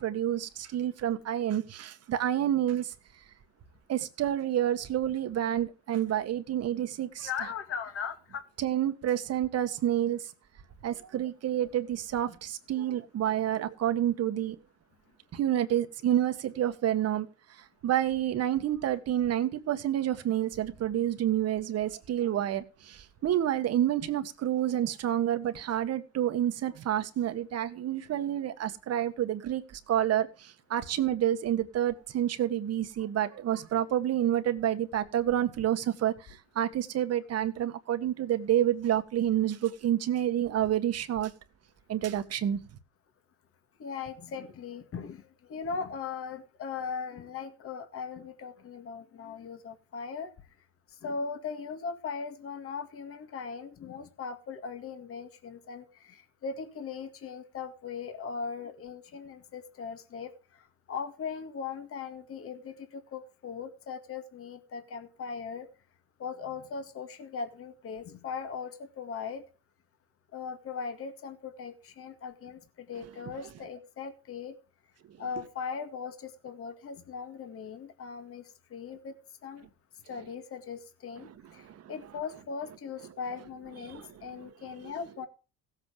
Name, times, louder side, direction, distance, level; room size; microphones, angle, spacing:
voice 1, 0.0-3.2 3.9-7.3 8.6-10.3 10.8-14.6 15.3-41.3 41.9-42.6 75.1-75.2 81.2-81.9 83.8-84.5 84.8-84.9, right 11 dB, 45° right, 1.7 m, -29 dB
voice 2, 7.2-8.5 43.8-50.3 51.0-65.7 66.2-69.4 70.3-74.5 75.2-79.1 79.4-79.7 80.1-85.3, left 5 dB, 40° left, 2.0 m, -39 dB
16.5 x 7.9 x 5.0 m
cardioid pair, 120°, 34 cm